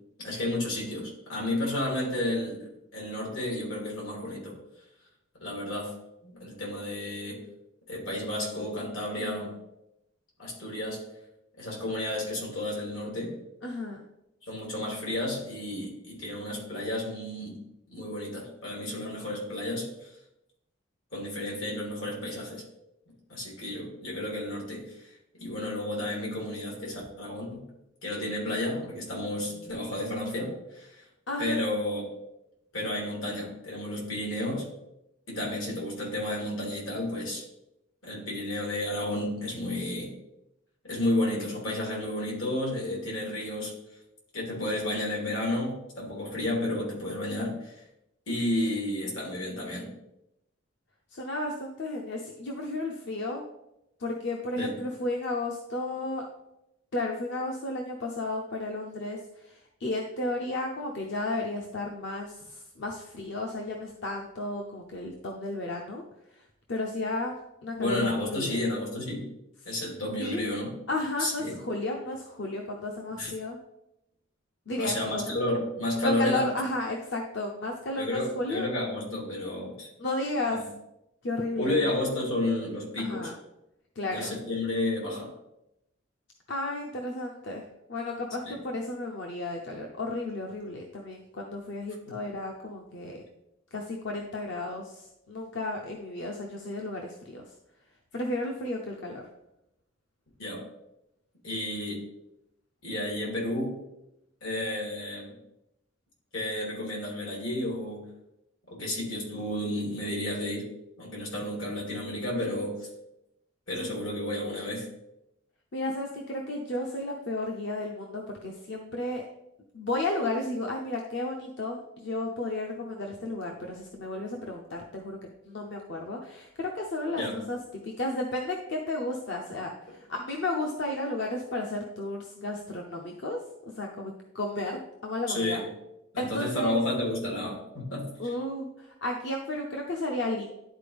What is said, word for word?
Es que hay muchos sitios. A mí personalmente el, el norte yo creo que es lo más bonito, la verdad. El tema de, de País Vasco, Cantabria, Asturias, esas comunidades que son todas del norte, Ajá. son mucho más frías y, y tienen unas playas muy, muy bonitas. Para mí son las mejores playas, con diferencia, y los mejores paisajes. Así que yo, yo creo que el norte. Y bueno, luego también mi comunidad, que es Aragón, que no tiene playa, porque estamos debajo de Francia, Ah, pero, pero hay montaña. Tenemos los Pirineos y también si te gusta el tema de montaña y tal, pues el Pirineo de Aragón es muy, es muy bonito, son paisajes muy bonitos, eh, tiene ríos que te puedes bañar en verano, está un poco fría, pero te puedes bañar y está muy bien también. suena bastante genial. Sí, yo prefiero el frío porque, por ejemplo, Sí. fui en agosto, claro, fui en agosto del año pasado para Londres y en teoría como que ya debería estar más, más frío, o sea, ya no es tanto como que el top del verano, pero hacía una Bueno, en cantidad agosto sí, en de... agosto sí, es el top yo creo, Sí, ¿no? ajá, no es Sí. julio, no es julio cuando hace más frío. O Diría sea, más como, calor, más o calor en calor, agosto. ajá, exacto, más Yo calor no es creo, yo creo que julio. agosto, pero No digas, qué Julio y horrible. agosto son los picos. Ajá, Ya claro. septiembre baja. Ah, interesante. Bueno, capaz que por Sí. eso me moría de calor. Horrible, horrible. También cuando fui a Egipto era como que casi cuarenta grados. Nunca en mi vida, o sea, yo soy de lugares fríos. Prefiero el frío que el calor. Ya. Y, y ahí en Perú, eh, ¿qué recomiendas ver allí? O, o qué sitios tú me dirías de ir? Aunque no he estado nunca en Latinoamérica, pero, pero seguro que voy alguna vez. Mira, sabes que creo que yo soy la peor guía del mundo porque siempre voy a lugares y digo, ay, mira, qué bonito, yo podría recomendar este lugar, pero si es que me vuelves a preguntar, te juro que no me acuerdo. Creo que son las Ya. cosas típicas, depende qué te gusta, o sea, a mí me gusta ir a lugares para hacer tours gastronómicos, o sea, como que comer, amo la comida. Sí. Entonces Zaragoza Entonces, te gustará. uh, aquí en Perú creo que sería Lima.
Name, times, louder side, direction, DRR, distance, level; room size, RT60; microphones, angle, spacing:
voice 1, 0.2-2.6 2.9-4.5 5.4-5.9 6.2-7.4 7.9-9.5 10.4-11.0 11.6-13.3 14.4-17.6 17.9-20.1 21.1-22.6 23.3-27.6 28.0-31.0 31.4-32.1 32.7-34.7 35.3-37.4 38.0-40.1 40.8-43.7 44.3-47.8 48.3-49.9 54.6-54.7 67.8-69.3 69.6-70.7 71.2-71.6 73.2-73.3 74.8-76.5 78.0-79.9 80.5-80.6 81.6-83.3 84.0-85.3 88.4-88.6 92.1-92.2 100.4-100.6 101.4-102.0 102.8-103.7 104.4-105.3 106.3-108.0 108.7-110.6 111.0-112.9 113.7-114.9 127.2-127.3 135.3-135.6 136.1-138.3, left 1 dB, 85° left, -3 dB, 3.0 m, -31 dB
voice 2, 9.2-9.6 13.6-14.0 31.3-31.6 51.1-53.4 54.0-56.3 56.9-66.0 66.3-66.4 66.7-67.4 67.6-68.7 69.6-69.7 70.2-70.5 70.9-73.6 74.7-75.3 76.0-78.7 80.0-80.7 81.2-81.9 83.0-83.4 84.0-84.3 86.5-87.6 87.9-93.2 93.7-97.4 98.1-99.2 115.7-119.3 119.7-127.2 127.5-133.4 133.8-135.6 136.2-136.8 138.2-140.5, left 2 dB, 60° left, 1 dB, 0.7 m, -33 dB
11.0 x 4.2 x 3.4 m, 0.86 s
head